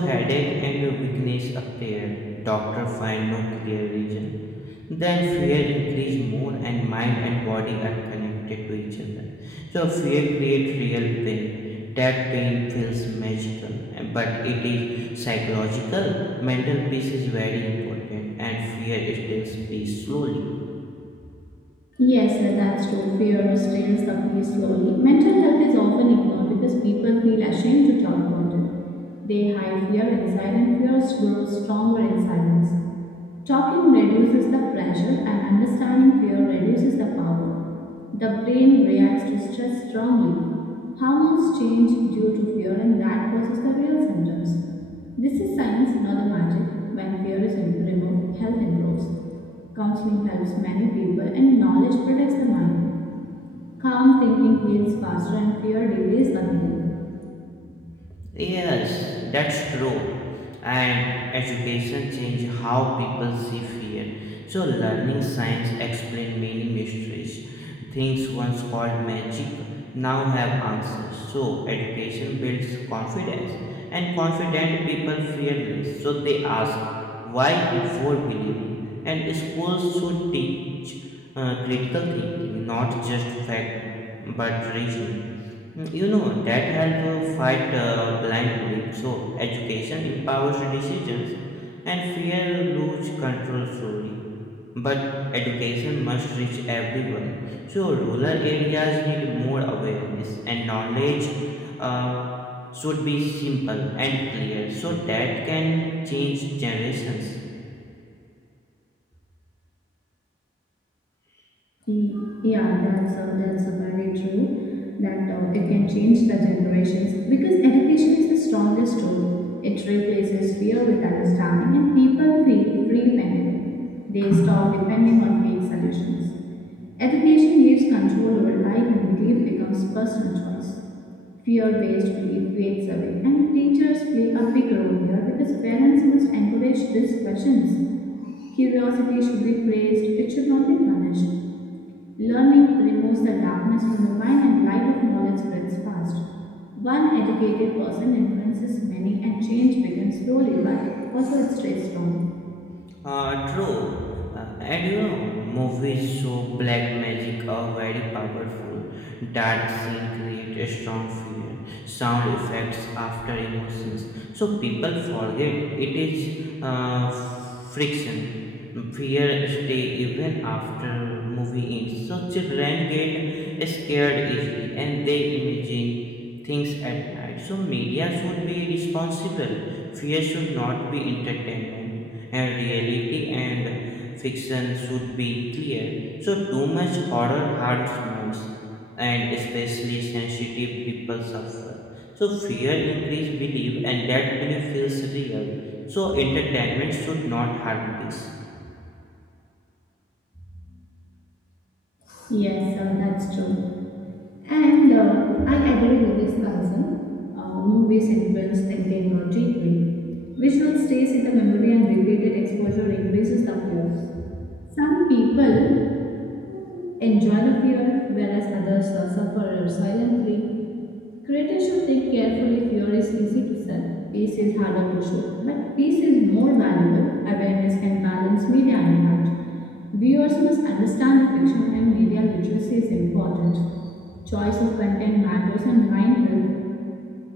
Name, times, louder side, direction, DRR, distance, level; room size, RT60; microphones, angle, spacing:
voice 1, 0.0-1.5 1.8-2.1 2.4-4.3 4.9-9.1 9.4-16.1 16.4-20.4 58.3-60.0 60.6-69.5 69.9-76.8 77.2-78.7 79.0-80.5 80.8-80.9 81.3-83.9 84.2-85.2 85.8-91.3 91.8-94.2 94.7-95.0 95.3-102.2 102.7-107.4 153.0-168.3 168.6-175.9 176.4-179.6 179.9-181.9 182.3-185.9 186.2-188.5 189.0-191.7 192.2-195.5 195.9-198.3, equal, 15° left, -2 dB, 1.3 m, -25 dB
voice 2, 22.0-28.7 29.2-32.6 33.5-37.6 38.1-40.4 41.0-44.5 45.2-49.1 49.8-52.9 53.8-56.8 111.9-114.5 115.0-119.3 119.6-123.6 124.1-126.3 127.0-130.7 131.5-137.7 138.6-141.2 142.2-146.2 146.8-150.9 151.1-152.2 202.1-203.6 204.4-207.0 207.3-209.8 210.4-213.9 214.8-215.8 216.5-220.5 221.3-229.3 229.9-233.6 234.3-236.5, equal, 55° left, -2 dB, 1.6 m, -20 dB
sound 1, 23.2-29.1, left 1 dB, 5° right, 0.6 m, -30 dB
7.5 x 7.1 x 7.2 m, 2.7 s
head